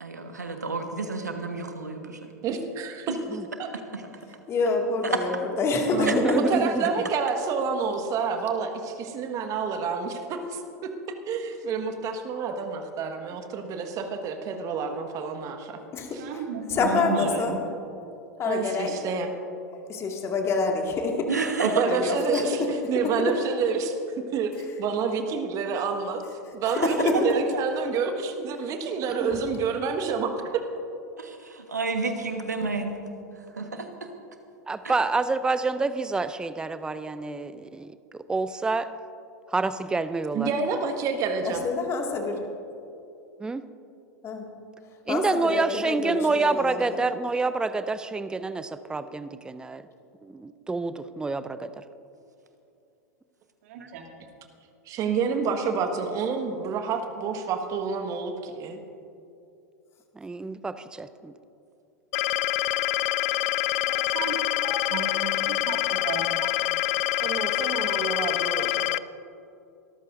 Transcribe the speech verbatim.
أيوه هذا طور لسه شباب يخوي بشر. Yox, buradayım, buradayım. Bu tərəflərə gələsi olan olsa, valla içkisini mən alıram. Böyle murtdaşmaq adam axtarım. Mən oturub belə söhbət elə Pedrolardan falan danışam. Sən haradasın? Hara gələk? İşləyəm. İsveçrəyə gələrik. Bana bir şey demiş. Bana Vikingleri anlat. Ben Vikingleri kendim görmüştüm. Vikingleri özüm görmemiş ama. Ay Viking demeyin. Azərbaycanda viza şeyləri var, yəni olsa harası gəlmək olar? Gələ Bakıya gələcəm. Əslində hansısa bir. Hı? Hə. İndi noyabr Şengen noyabra qədər, noyabra qədər Şengenə nəsə problemdir genə. Doludur noyabra qədər. Şengenin başı batsın. Onun rahat boş vaxtı olan olub ki. İndi vəbşi çətindir.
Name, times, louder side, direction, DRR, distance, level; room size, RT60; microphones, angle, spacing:
voice 1, 0.0-2.2 3.9-4.0 5.1-5.2 6.0-6.1 21.3-21.8 22.3-22.4 26.7-26.9 31.2-33.0 33.6-34.1 34.8-34.9, right 3 dB, 85° right, 5 dB, 1.4 m, -30 dB
voice 2, 2.4-3.2 3.6-3.7 5.9-10.9 11.3-15.8 16.1-16.2 18.5-19.3 21.6-23.9 24.3-26.2 26.5-30.6 40.3-41.6 54.9-58.8 67.2-69.0, right 5 dB, 40° right, 6 dB, 1.5 m, -28 dB
voice 3, 4.5-6.4 15.9-16.4 16.7-17.6 18.4-18.9 19.9-21.3 21.7-22.4 41.5-42.5 44.2-44.5 45.1-47.0, left 4 dB, 30° left, 2 dB, 2.1 m, -27 dB
voice 4, 6.1-6.9 29.1-29.3 34.7-38.9 39.5-40.5 43.4-43.7 45.1-49.8 50.2-51.7 60.2-61.3, right 3 dB, 10° right, 13 dB, 0.5 m, -28 dB
voice 5, 16.2-17.6 53.6-54.0 63.8-64.3 64.6-66.5, right 5 dB, 60° right, 1 dB, 2.1 m, -33 dB
sound 1, 62.1-69.0, left 16 dB, 50° left, 0.4 m, -26 dB
23.5 x 13.5 x 2.6 m, 2.7 s
figure-of-eight pair, 90°, 9 cm